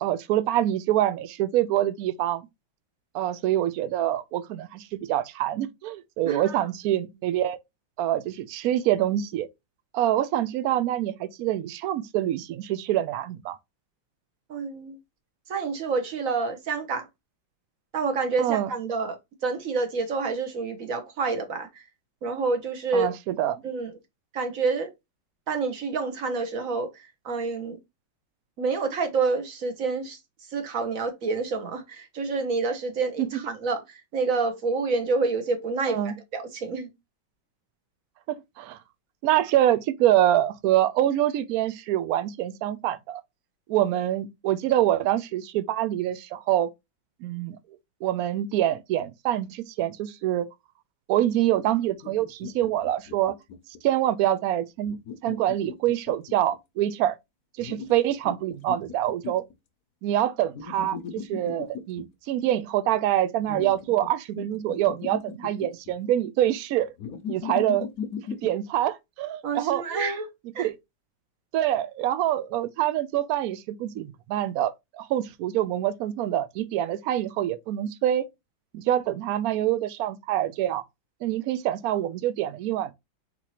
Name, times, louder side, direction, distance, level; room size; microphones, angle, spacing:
voice 1, 0.0-2.4 3.1-7.6 8.0-9.5 9.9-13.6 18.4-18.7 22.9-23.6 33.2-33.4 35.9-36.1 38.3-38.8 39.2-43.2 43.7-46.7 47.2-47.6 48.0-50.5 51.1-53.4 53.8-57.2 57.6-59.4 60.0-66.9 67.3-67.9 68.4-70.0 70.6-70.8 71.5-78.3 78.7-80.8 81.2-82.9, right 12 dB, 75° right, 0.8 m, -25 dB
voice 2, 6.3-6.6 14.5-15.0 15.5-17.1 17.9-21.8 22.2-23.1 23.6-23.9 24.3-24.9 25.5-27.8 28.6-30.2 30.5-36.0 36.3-36.9 69.4-70.3 70.5-70.7, right 4 dB, 55° right, 1.2 m, -28 dB
sound 1, 51.9-53.8 54.9-56.6 57.6-59.5 60.5-62.1 63.5-64.1 64.4-65.9 67.0-68.5, left 6 dB, 65° left, 1.0 m, -37 dB
4.3 x 4.1 x 2.8 m
omnidirectional pair, 2.0 m